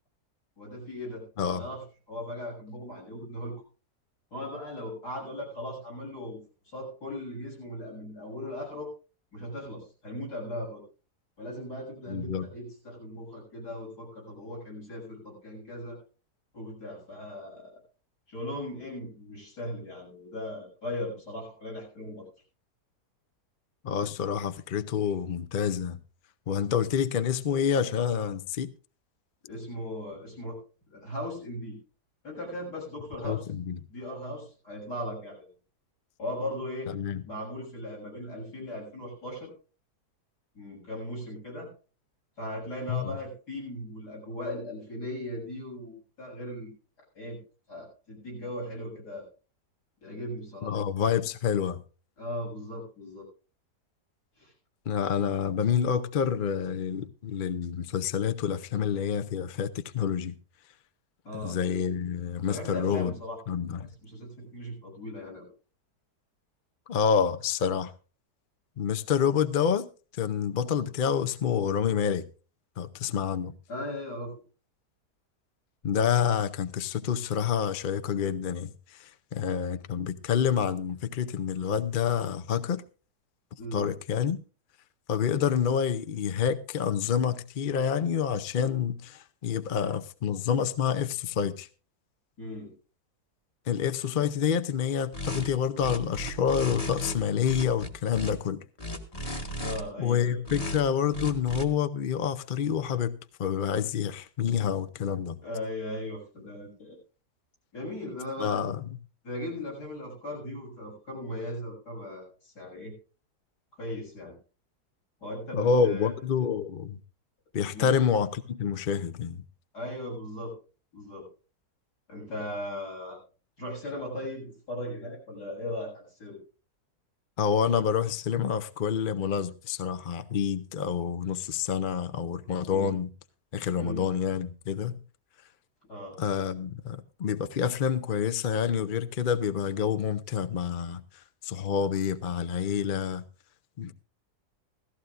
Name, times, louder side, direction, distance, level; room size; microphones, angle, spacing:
voice 1, 0.6-1.3 1.5-3.6 4.3-6.4 6.6-8.9 9.3-10.8 11.4-16.0 16.5-17.8 18.3-22.3 29.4-30.6 30.9-31.8 32.2-33.4 33.9-35.5 36.2-36.9 37.2-39.5 40.5-41.7 42.4-46.7 47.1-47.4 47.7-49.3 50.0-50.8 52.2-53.3 54.4-54.5 61.2-61.6 62.5-63.4 63.8-65.5 73.7-74.3 83.5-83.8 92.4-92.7 99.6-100.4 105.4-107.0 107.7-108.7 109.2-112.9 113.8-114.4 115.2-116.1 116.4-116.5 117.7-117.9 119.7-120.5 120.9-121.3 122.1-123.2 123.6-126.4 132.7-133.0 133.8-134.0 135.8-136.2, left 1 dB, 80° left, 7.7 m, -38 dB
voice 2, 12.1-12.5 23.8-26.0 26.5-28.7 33.2-33.8 36.9-37.2 42.9-43.2 50.6-51.8 54.9-60.3 61.3-63.1 63.5-63.9 66.9-67.9 68.8-69.9 70.1-72.3 72.8-73.5 75.8-82.8 83.7-84.4 85.1-91.7 93.7-98.6 100.0-105.4 108.4-108.8 115.5-117.0 117.5-119.4 127.4-133.1 133.5-135.0 136.2-141.0 141.4-143.2 143.8-143.9, left 7 dB, 50° left, 0.6 m, -28 dB
sound 1, 95.1-95.5 95.8-97.1 97.4-98.3 98.8-99.8 100.4-100.8 101.1-101.6, left 1 dB, 25° left, 1.3 m, -34 dB
17.5 x 14.5 x 2.5 m
omnidirectional pair, 1.8 m